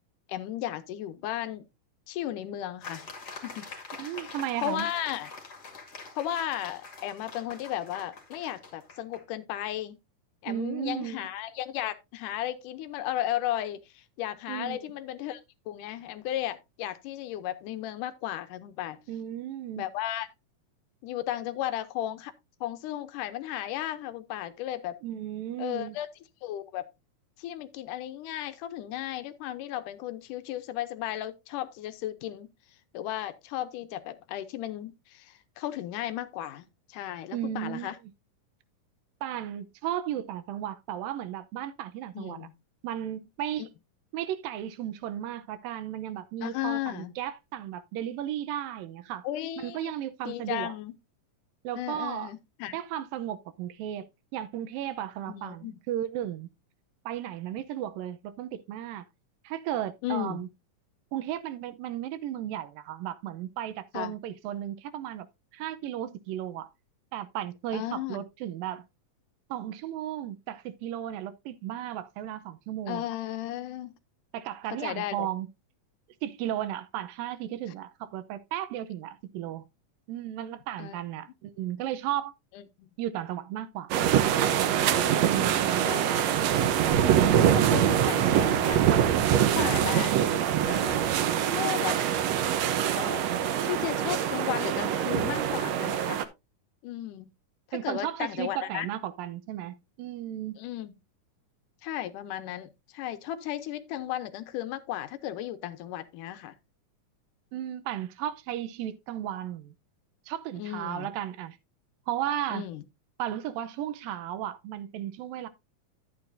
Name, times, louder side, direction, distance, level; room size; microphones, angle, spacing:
voice 1, 0.3-1.7 2.1-3.7 4.2-5.3 6.2-10.0 10.4-15.4 15.7-19.0 19.8-20.3 21.0-22.3 22.6-25.0 25.6-26.1 26.4-26.9 27.4-32.5 32.9-38.0 42.2-42.6 43.6-43.7 46.4-47.1 49.2-49.9 50.3-50.9 51.8-52.8 55.3-55.8 60.0-60.4 63.9-64.2 67.7-68.2 72.9-73.9 74.7-75.3 80.8-81.0 82.5-82.9 85.0-86.3 87.2-88.9 89.4-90.1 90.7-91.1 91.4-92.0 93.0-93.2 93.6-96.2 96.8-97.3 97.7-98.9 100.6-100.9 101.8-106.6 110.6-111.1 112.5-112.8, left 12 dB, 80° left, 2.2 m, -35 dB
sound 1, 2.8-9.2, left 4 dB, 35° left, 2.1 m, -45 dB
voice 2, 4.0-4.9 10.5-11.2 14.5-14.9 19.1-19.8 25.0-26.0 37.3-37.9 39.2-42.5 42.8-43.7 44.1-49.3 49.6-50.8 51.6-52.3 52.7-54.1 54.3-56.5 57.1-59.1 59.4-60.5 61.1-65.3 65.5-66.7 67.1-68.9 69.5-73.0 74.3-75.5 76.2-79.7 80.1-82.3 83.0-84.1 85.2-85.9 88.0-88.1 97.7-100.6 107.5-109.7 110.3-111.6 112.1-112.6 113.2-115.5, right 11 dB, 90° right, 2.5 m, -35 dB
sound 2, 83.9-96.2, right 10 dB, 75° right, 1.6 m, -24 dB
11.5 x 8.6 x 2.6 m
omnidirectional pair, 3.9 m